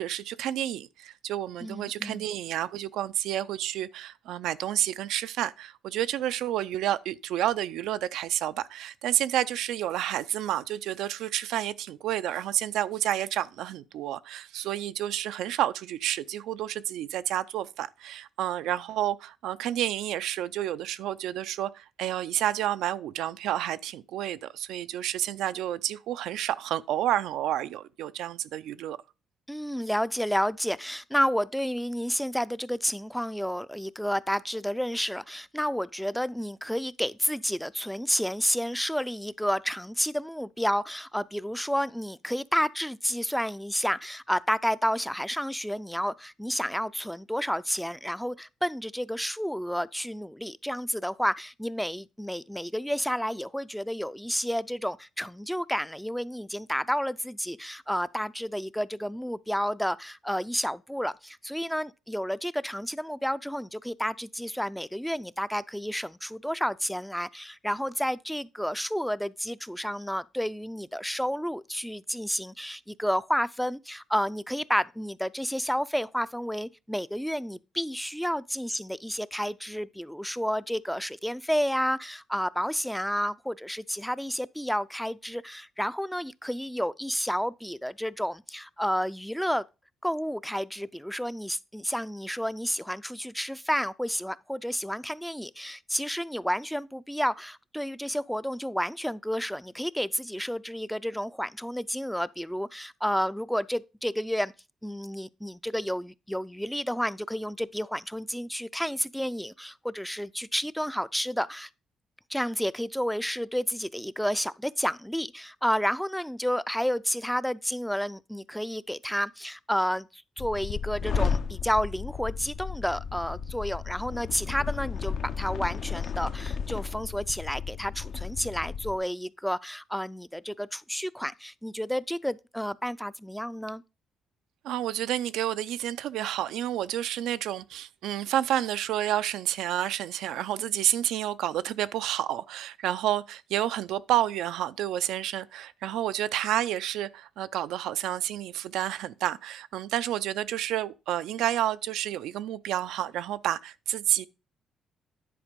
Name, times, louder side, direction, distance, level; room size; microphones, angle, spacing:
voice 1, 0.0-29.0 134.6-154.3, right 12 dB, 85° right, 0.4 m, -30 dB
voice 2, 1.6-2.3 29.5-89.6 90.0-104.5 104.8-111.7 112.3-133.8, equal, ahead, 0.4 m, -30 dB
sound 1, 120.4-129.0, left 6 dB, 60° left, 0.7 m, -33 dB
10.0 x 4.3 x 5.1 m
cardioid pair, 90°, 0 cm